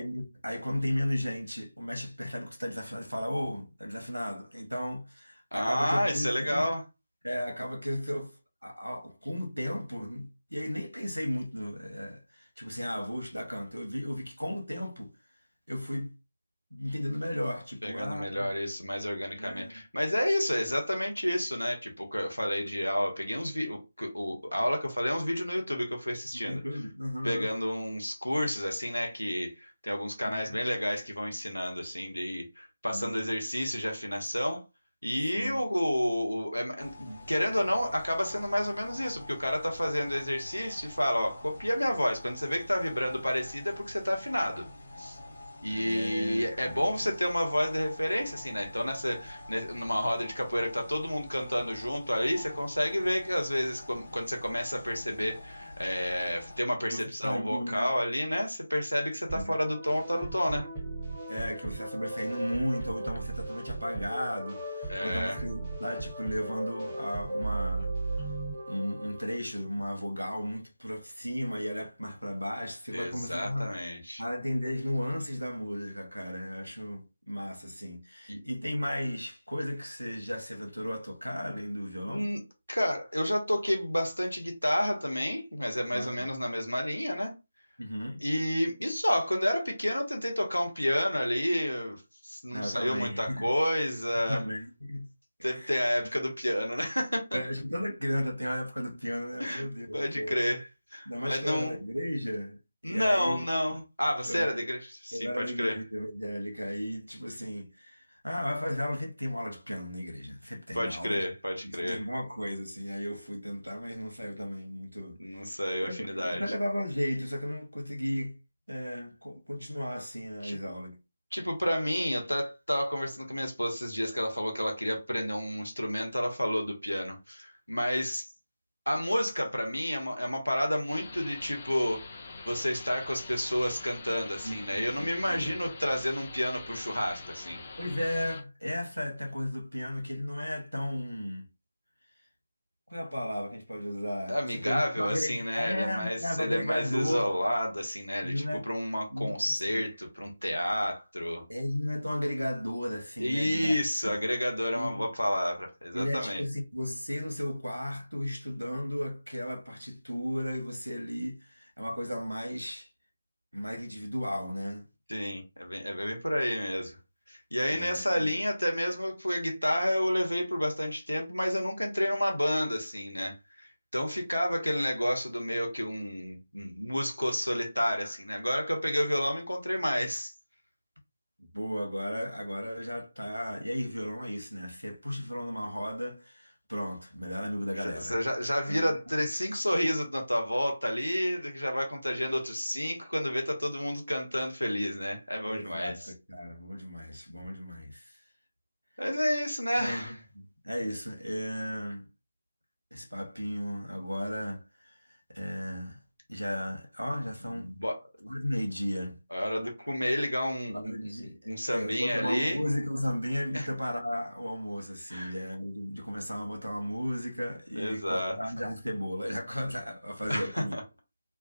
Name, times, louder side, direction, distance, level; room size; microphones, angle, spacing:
voice 1, 0.0-6.7 7.2-8.3 8.6-15.1 15.7-16.1 16.7-18.6 19.4-19.8 26.5-27.5 30.3-30.6 32.9-33.2 35.3-35.6 45.7-46.9 56.9-57.9 59.3-59.5 61.3-67.9 68.7-73.7 74.2-82.3 85.9-86.3 87.8-88.2 92.5-93.5 94.3-95.1 95.5-95.8 97.3-100.4 101.0-103.5 104.2-104.5 105.1-111.2 111.6-115.5 115.8-118.4 118.7-121.0 134.4-135.5 137.8-141.5 142.9-147.3 148.2-148.7 149.1-149.8 151.5-153.8 154.0-154.2 154.7-155.1 155.9-162.9 163.5-164.9 167.7-168.3 181.4-188.1 188.7-189.0 195.5-198.2 199.8-202.1 202.9-205.0 205.3-206.0 206.3-207.7 208.3-209.2 210.7-220.7, equal, 90° right, 0.8 m, -35 dB
voice 2, 5.5-6.8 17.8-26.6 27.2-34.6 35.0-44.6 45.0-45.2 45.6-60.7 64.9-65.4 72.9-74.2 78.3-78.4 82.1-82.4 82.7-87.3 88.2-94.5 95.4-97.4 99.4-99.7 99.9-100.6 100.9-101.8 102.8-105.8 110.7-112.0 115.2-116.4 120.4-120.6 121.3-128.3 128.9-132.0 132.4-137.6 144.3-151.4 153.2-156.4 165.1-167.0 167.3-180.3 187.6-196.1 199.0-200.1 207.4-208.3 209.3-212.6 213.5-213.7 215.1-215.3 217.8-218.4 220.3-220.8, equal, 90° left, 0.9 m, -30 dB
sound 1, 36.8-56.6, left 2 dB, 55° left, 1.0 m, -47 dB
sound 2, 59.3-69.4, right 2 dB, 20° right, 0.9 m, -36 dB
sound 3, 130.9-138.4, left 3 dB, 40° left, 0.6 m, -45 dB
2.5 x 2.3 x 2.5 m
figure-of-eight pair, 155°, 0 cm